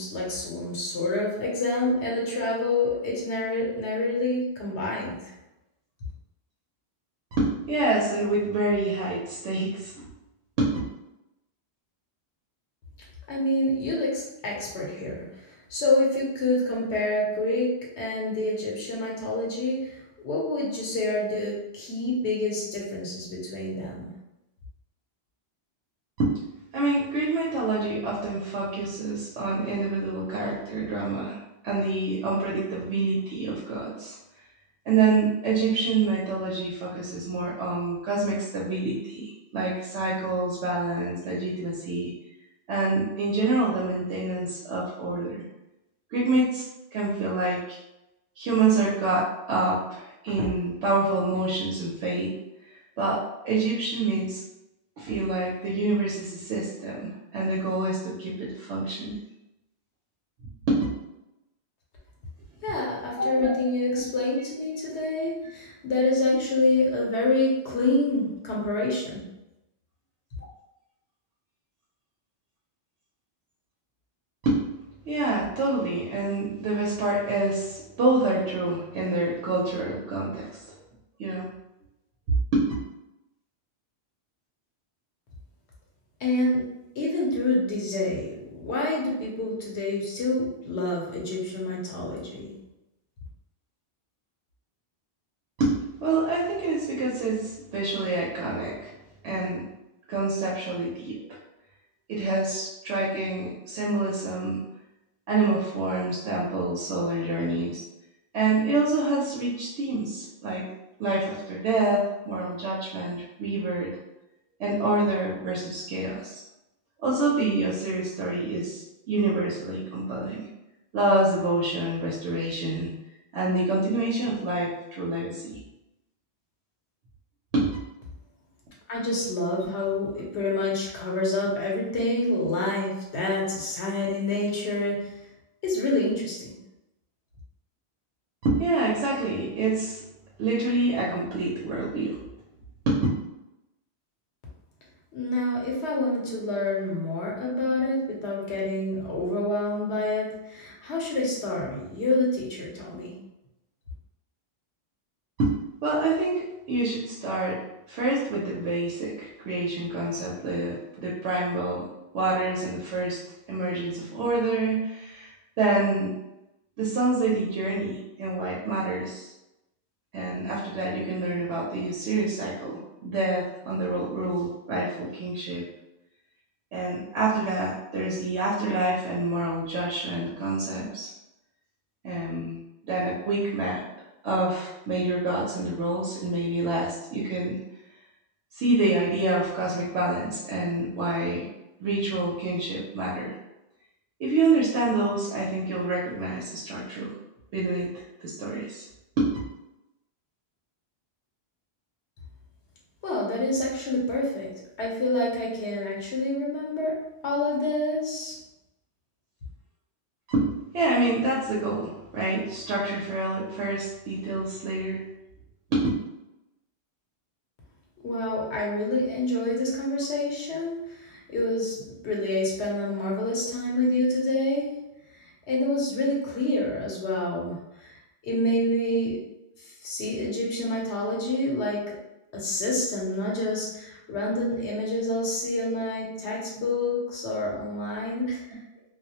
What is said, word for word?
like some sort of exam and a travel itinerary combined. Yes, and with very high stakes. I mean, you're the ex- expert here. So, if you could compare Greek and the Egyptian mythology, what would you say are the key biggest differences between them? I mean, Greek mythology often focuses on individual character drama and the unpredictability of gods. And then Egyptian mythology focuses more on cosmic stability, like cycles, balance, legitimacy, and in general, the maintenance of order. Greek myths can feel like humans are caught up in powerful emotions and fate, but Egyptian myths feel like the universe is a system and the goal is to keep it functioning. Yeah, after everything you explained to me today, that is actually a very clean comparison. Yeah, totally. And the best part is both are true in their cultural context. You know? And even through this day, why do people today still love Egyptian mythology? Well, I think it is because it's visually iconic and conceptually deep. It has striking symbolism, animal forms, temples, solar journeys, and it also has rich themes like life after death, moral judgment, rebirth, and order versus chaos. Also, the Osiris story is universally compelling. Loss, devotion, restoration, and the continuation of life through legacy. I just love how it pretty much covers up everything life, death, society, nature. It's really interesting. Yeah, exactly. It's literally a complete worldview. Now, if I wanted to learn more about it without getting overwhelmed by it, how should I start? You're the teacher, tell me. Well, I think you should start first with the basic creation concept, the, the primal waters and the first emergence of order, then the sun's daily journey and why it matters. And after that, you can learn about the Osiris cycle, death, underworld rule, rightful kingship. And after that, there's the afterlife and moral judgment concepts. Um, then a quick map of major gods and the roles. And maybe last, you can see the idea of cosmic balance and why ritual kingship matter. If you understand those, I think you'll recognize the structure beneath the stories. Well, that is actually perfect. I feel like I can actually remember all of this. Yeah, I mean, that's the goal, right? Structure fir- first, details later. Wow, I really enjoyed this conversation. It was really, I spent a marvelous time with you today. And it was really clear as well. It made me f- see Egyptian mythology like a system, not just random images I'll see on my textbooks or online.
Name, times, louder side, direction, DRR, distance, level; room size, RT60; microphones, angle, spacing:
voice 1, 0.0-5.3 13.3-24.1 62.6-69.2 86.2-86.6 87.0-92.5 128.9-135.1 135.6-136.6 145.1-153.2 203.0-204.5 204.8-207.0 207.2-208.4 218.0-224.7 225.1-229.2 229.6-232.0 232.3-238.6, left 2 dB, 85° left, -3 dB, 1.0 m, -27 dB
voice 2, 7.4-10.1 10.6-10.7 26.2-26.3 26.7-31.4 31.6-34.2 34.9-42.1 42.7-45.4 46.1-46.7 46.9-47.8 48.4-52.3 53.0-53.2 53.4-54.4 55.0-59.2 60.7-60.8 63.2-63.6 74.4-74.6 75.0-80.5 81.2-81.5 82.5-82.6 95.6-98.9 99.2-99.7 100.1-101.4 102.1-104.6 105.3-107.8 108.3-110.6 111.0-113.9 114.6-116.4 117.0-120.4 120.9-122.9 123.3-125.6 127.5-127.7 138.4-140.0 140.4-142.2 142.9-143.1 155.4-155.5 155.8-157.6 157.9-161.8 162.1-163.2 163.5-166.1 166.8-169.3 170.1-175.6 176.7-181.1 182.0-183.8 184.2-187.6 188.5-191.5 191.8-193.4 194.2-197.1 197.5-197.9 198.2-198.9 199.2-199.3 210.3-210.5 210.7-215.0 215.7-215.9, right 2 dB, 90° right, -5 dB, 0.9 m, -27 dB
2.3 x 2.0 x 2.7 m, 0.92 s
omnidirectional pair, 1.1 m